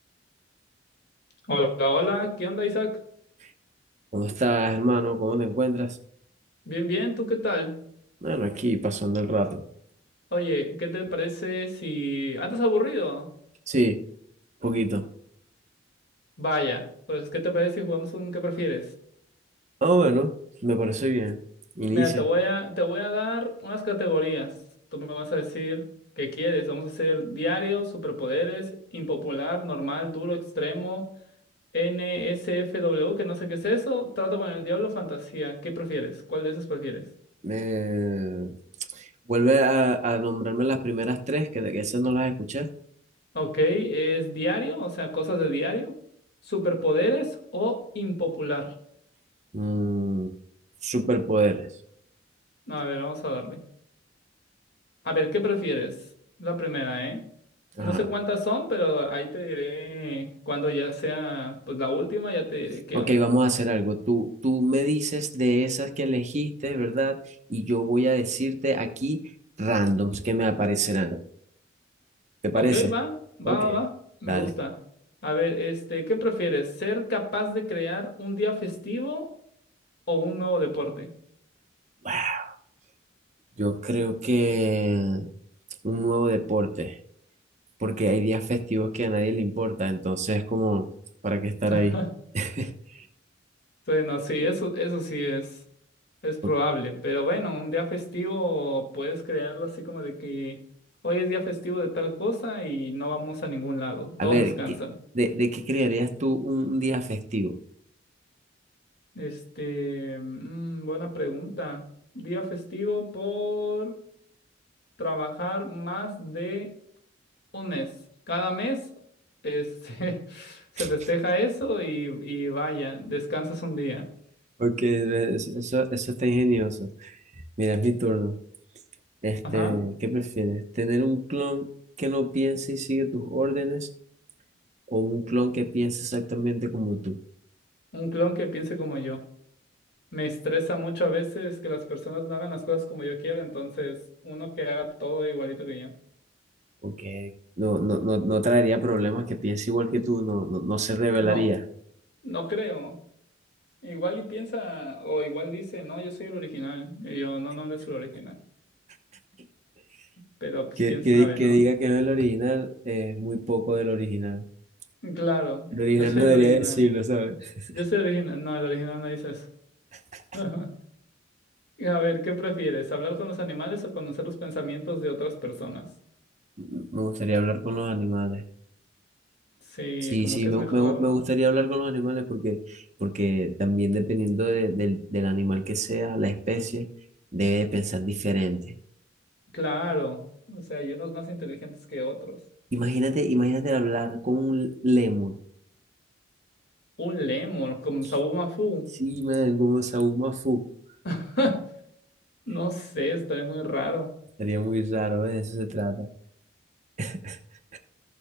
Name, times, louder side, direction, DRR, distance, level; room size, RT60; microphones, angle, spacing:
voice 1, 1.5-3.0 6.7-7.7 10.3-13.3 16.4-18.9 21.9-24.5 24.9-25.8 26.2-31.0 31.7-37.0 43.3-45.9 46.5-48.7 52.7-53.6 55.0-55.9 56.4-57.2 57.8-63.3 72.5-73.1 73.4-73.9 74.2-74.7 75.2-79.3 80.1-81.1 91.7-92.0 93.9-95.5 96.2-100.6 101.0-105.0 109.1-111.8 112.1-113.9 115.0-116.7 117.5-117.9 118.3-118.8 119.4-124.1 129.4-129.8 137.9-139.2 140.1-144.0 144.2-145.9 151.2-151.4 152.2-153.0 153.8-158.4 160.4-161.6 165.0-166.8 167.7-169.5 170.3-170.7 171.8-175.9 179.7-181.2 189.5-192.4 197.0-198.9 201.0-201.6 202.5-204.1, left 1 dB, 60° left, 3 dB, 2.2 m, -29 dB
voice 2, 4.1-6.0 8.2-9.6 13.7-14.0 14.6-15.1 19.8-20.3 20.6-21.4 21.8-22.2 37.4-38.6 38.9-42.7 49.5-50.4 50.8-51.7 57.8-58.0 62.9-69.2 69.6-71.2 72.4-72.9 73.4-73.8 74.3-74.5 82.0-82.5 83.6-85.3 85.8-87.0 87.8-90.9 91.2-92.0 92.3-93.1 96.4-96.5 104.2-104.5 105.1-107.6 120.8-120.9 124.6-127.2 127.6-128.3 129.2-131.7 132.0-133.9 134.9-137.2 146.8-147.3 147.6-151.6 160.8-164.4 165.7-167.7 169.9-170.2 176.6-178.4 180.0-186.9 187.3-188.8 192.7-195.4 199.0-200.7 204.4-206.1 207.0-207.4 207.7-207.8, right 1 dB, 40° right, 6 dB, 1.1 m, -25 dB
18.0 x 6.7 x 2.3 m, 0.69 s
head